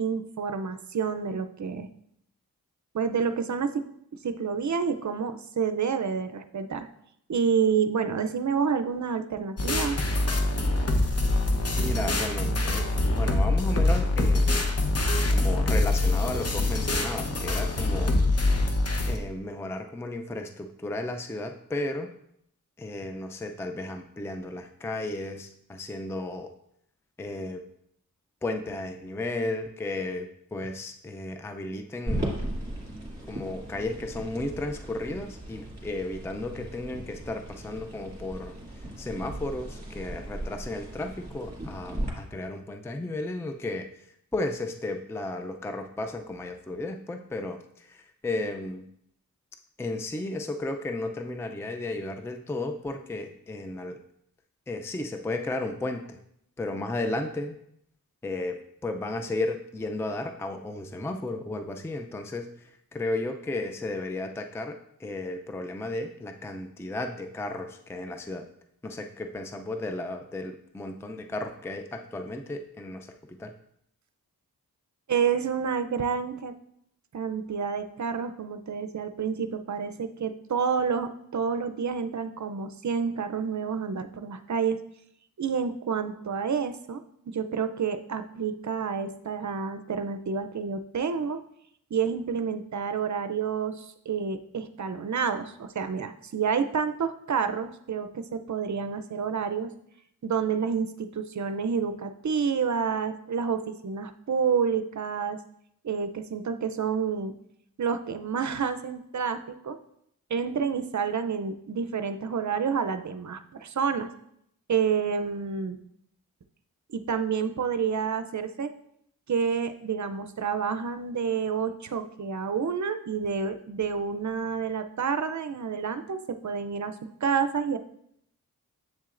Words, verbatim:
información de lo que, pues, de lo que son las ciclovías y cómo se debe de respetar. Y bueno, decime vos alguna alternativa. Mira, bueno, bueno más o menos eh, como relacionado a lo que vos mencionabas, que era como eh, mejorar como la infraestructura de la ciudad, pero eh, no sé, tal vez ampliando las calles, haciendo eh, puentes a desnivel, que pues eh, habiliten como calles que son muy transcurridas y eh, evitando que tengan que estar pasando como por semáforos que retrasen el tráfico, a, a crear un puente a desnivel en el que pues este, la, los carros pasan con mayor fluidez, pues, pero eh, en sí eso creo que no terminaría de ayudar del todo, porque en el, eh, sí, se puede crear un puente, pero más adelante eh, pues van a seguir yendo a dar a un, a un semáforo o algo así. Entonces creo yo que se debería atacar el problema de la cantidad de carros que hay en la ciudad. No sé qué pensás vos de la, del montón de carros que hay actualmente en nuestra capital. Es una gran ca- cantidad de carros, como te decía al principio. Parece que todos los, todos los días entran como cien carros nuevos a andar por las calles. Y en cuanto a eso, yo creo que aplica a esta alternativa que yo tengo, y es implementar horarios eh, escalonados. O sea, mira, si hay tantos carros, creo que se podrían hacer horarios donde las instituciones educativas, las oficinas públicas, eh, que siento que son los que más hacen tráfico, entren y salgan en diferentes horarios a las demás personas. Em, y también podría hacerse que, digamos, trabajan de ocho que a una, y de, de una de la tarde en adelante se pueden ir a sus casas y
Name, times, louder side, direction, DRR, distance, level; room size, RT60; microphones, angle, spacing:
voice 1, 0.0-1.9 2.9-3.8 4.2-6.9 7.3-10.0 75.1-76.5 77.1-84.8 85.4-91.4 91.9-99.7 100.2-105.4 105.8-107.3 107.8-109.8 110.3-114.1 114.7-115.8 116.9-118.7 119.3-127.0 127.2-127.8, right 6 dB, 50° right, 9 dB, 0.5 m, -29 dB
sound 1, 9.6-19.2, left 2 dB, 45° left, 0.8 m, -24 dB
voice 2, 11.8-14.7 15.3-18.2 19.1-22.1 22.8-26.5 27.2-27.6 28.4-32.4 33.3-38.5 39.0-43.9 44.3-48.9 49.8-54.0 54.7-56.2 56.6-57.6 58.2-68.5 68.8-73.5, left 2 dB, 5° left, 6 dB, 0.4 m, -34 dB
sound 2, 32.1-42.1, right 1 dB, 20° right, 2.3 m, -37 dB
7.6 x 7.2 x 2.5 m, 0.73 s
wide cardioid pair, 70°, 36 cm